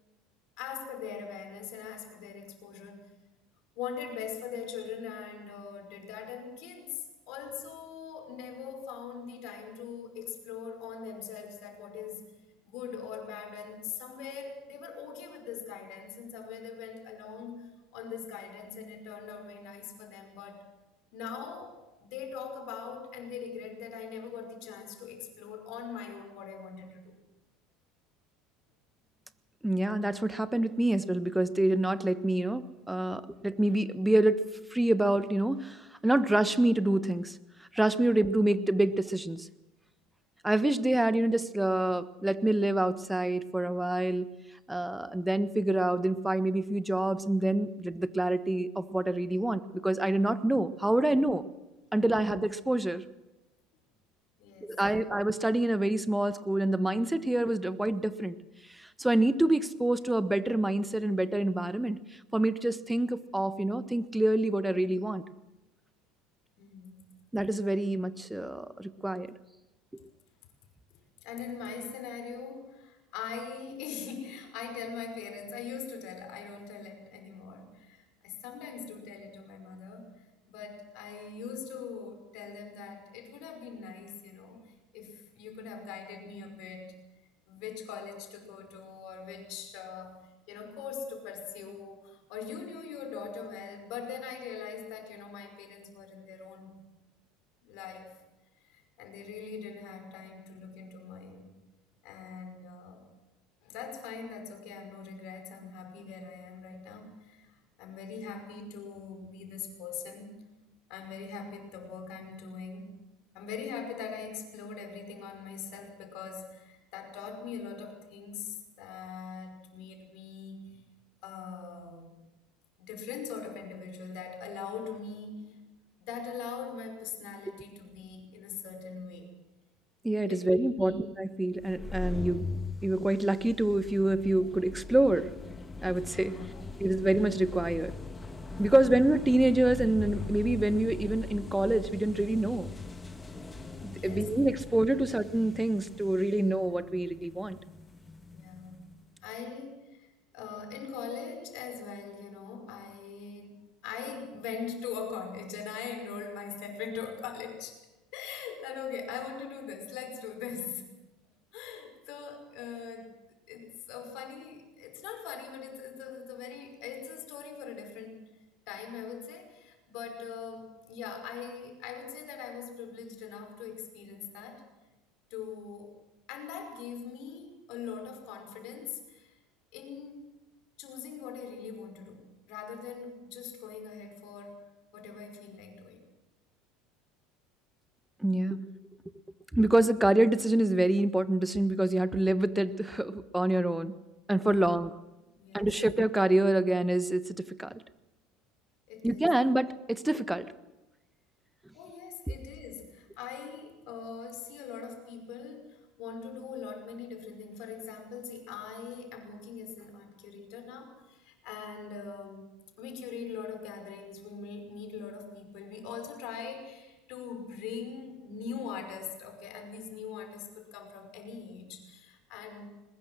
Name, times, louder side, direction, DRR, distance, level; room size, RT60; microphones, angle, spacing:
voice 1, 0.6-3.1 3.8-12.3 12.6-20.7 21.1-27.2 54.4-55.0 66.6-67.1 71.2-87.0 87.5-96.8 97.6-98.2 98.7-101.6 102.0-103.1 103.6-110.5 110.9-113.0 113.3-120.8 121.2-122.2 122.8-125.5 126.0-129.3 130.3-131.0 136.3-136.9 138.6-138.8 144.0-144.3 148.3-148.9 149.2-157.9 158.1-160.9 161.5-163.2 163.5-168.3 168.7-174.7 175.3-175.9 176.3-179.4 179.7-180.3 180.8-186.0 194.4-194.7 195.4-195.7 198.9-199.3 201.7-222.7, left 6 dB, 60° left, 5 dB, 5.5 m, -42 dB
voice 2, 29.6-34.4 34.7-37.4 37.7-39.5 40.4-44.3 44.7-51.5 51.9-53.0 54.6-58.4 58.8-62.0 62.3-65.2 67.3-69.3 130.0-130.9 131.2-132.5 132.8-135.3 135.8-136.3 136.8-137.9 138.6-142.7 143.8-147.6 188.2-188.6 189.5-193.9 194.3-194.9 195.5-197.8 199.0-200.5 202.3-202.4, right 1 dB, 5° right, 12 dB, 1.4 m, -27 dB
sound 1, 131.6-149.0, left 3 dB, 20° left, 2.2 m, -41 dB
22.5 x 20.5 x 6.2 m, 1.0 s
hypercardioid pair, 75°, 0 cm